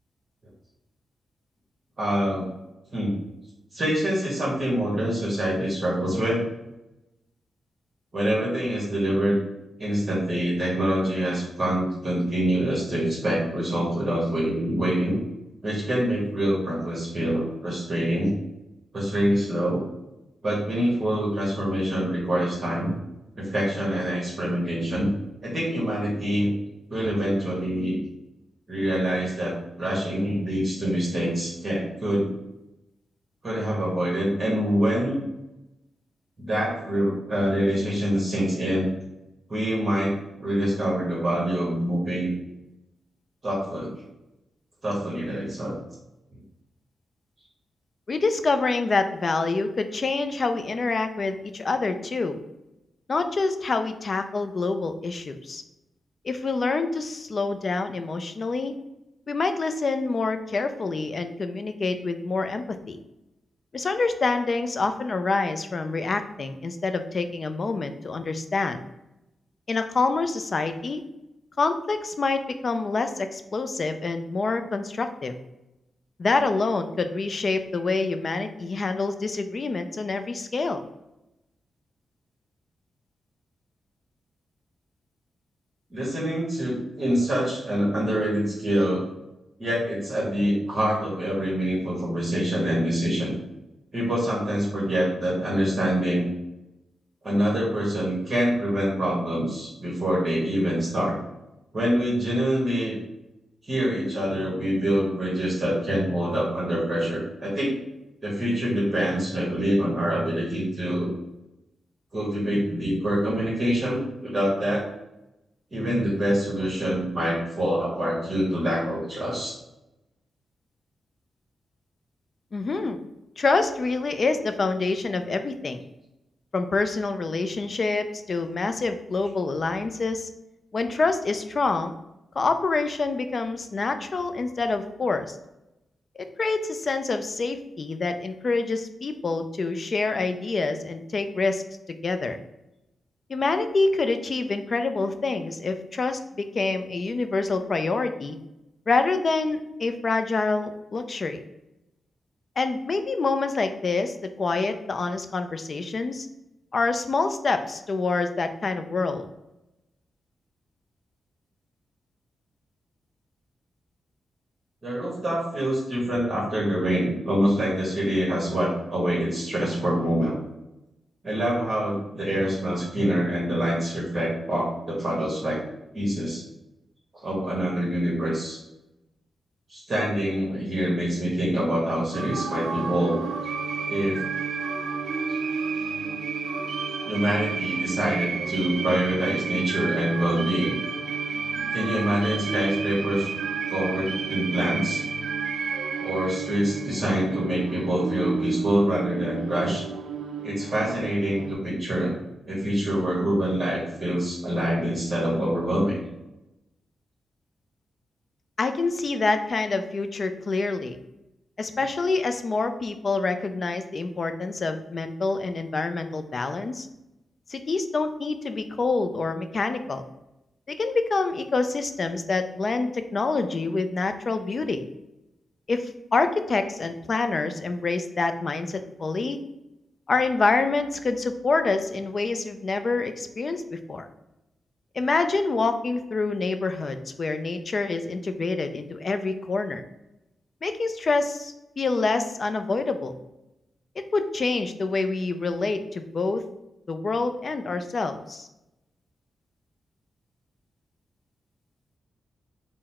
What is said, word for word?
Um, hmm. Fakeness is something modern society struggles with. When everything is delivered instantly, technology has con- continued us to expect results without waiting, waiting, which can make real progress feel frustrating, frustrating slow. But meaningful transformation requires time, reflection, and experimentation. I think humanity will eventually realize that rushing leads to mistakes can, could could have avoided. And when that re- uh, realization sinks in, we might rediscover the value of moving thoughtfully. Thoughtfully, that is sorry. Rediscovering that value could change how we interact with each other too, not just how we tackle global issues. If we learn to slow down emotionally, we might listen more carefully and communicate with more empathy. Misunderstandings often arise from reacting instead of taking a moment to understand. In a calmer society, conflicts might become less explosive and more constructive. That alone could reshape the way humanity handles disagreements on every scale. Listening to in such an underrated skill, yet it's at the heart of every meaningful conversation and decision. People sometimes forget that understanding another person can prevent problems before they even start. When we genuinely hear each other, we build bridges that can hold up under pressure. I think the future depends heavily on our ability to cultivate deeper communication. Without that, even the best solution might fall apart due to lack of trust. hmm Trust really is the foundation of everything, from personal relationships to massive global alliances. When trust is strong, cooperation becomes natural instead of forced. It creates a sense of safety that encourages people to share ideas and take risks together. Humanity could achieve incredible things if trust became a universal priority rather than a fragile luxury. And maybe moments like this, the quiet, the honest conversations, are small steps towards that kind of world. The rooftop feels different after the rain, almost like the city has wiped away its stress for a moment. I love how the air smells cleaner and the lights reflect off the puddles like pieces of another universe. Standing here makes me think about how cities might evolve if humanity decided to prioritize nature and well-being. Can you imagine skyscrapers covered in plants or streets designed to make people feel peaceful rather than rushed? It's fascinating to picture a future where urban life feels alive instead of overwhelming. I can see that kind of future clearly, especially as more people recognize the importance of mental and environmental balance. Cities don't need to be cold or mechanical. They can become ecosystems that blend technology with natural beauty. If architects and planners embrace that mindset fully, our environments could support us in ways we've never experienced before. Imagine walking through neighborhoods where nature is integrated into every corner, making stress feel less unavoidable. It would change the way we relate to both the world and ourselves.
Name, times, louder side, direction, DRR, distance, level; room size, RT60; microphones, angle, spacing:
voice 1, 2.0-2.5 2.9-3.1 3.7-6.5 8.1-9.4 9.8-15.2 15.6-18.3 18.9-19.8 20.4-22.9 23.4-25.1 25.4-26.5 26.9-28.0 28.7-32.3 33.4-35.2 36.4-38.9 39.5-42.3 43.4-43.9 44.8-45.8 85.9-89.0 89.6-93.3 93.9-96.3 97.2-101.1 101.7-103.0 103.7-107.7 108.2-111.1 112.1-114.9 115.7-119.6 164.8-170.4 171.2-175.6 175.9-176.4 177.1-178.6 179.7-183.2 183.9-184.2 185.3-185.4 187.0-190.8 191.7-193.3 193.7-195.0 196.0-199.8 200.4-202.1 202.5-206.0, equal, 35° right, -5 dB, 1.1 m, -25 dB
voice 2, 48.1-52.4 53.1-55.6 56.2-58.7 59.3-63.0 63.7-68.8 69.7-71.0 71.6-75.3 76.2-80.8 122.5-123.0 123.4-125.8 126.5-130.3 130.7-131.9 132.4-135.4 136.4-141.6 141.9-142.4 143.3-148.4 148.9-151.4 152.6-156.3 156.7-159.3 208.6-211.0 211.6-216.9 217.5-220.0 220.7-224.8 225.7-229.4 230.1-234.1 235.0-239.8 240.6-243.1 244.1-246.4 246.9-248.5, left 3 dB, 40° left, 8 dB, 0.3 m, -26 dB
sound 1, 182.1-201.5, right 5 dB, 80° right, 0.3 m, -31 dB
3.8 x 2.0 x 4.2 m, 0.93 s
wide cardioid pair, 125°, 0 cm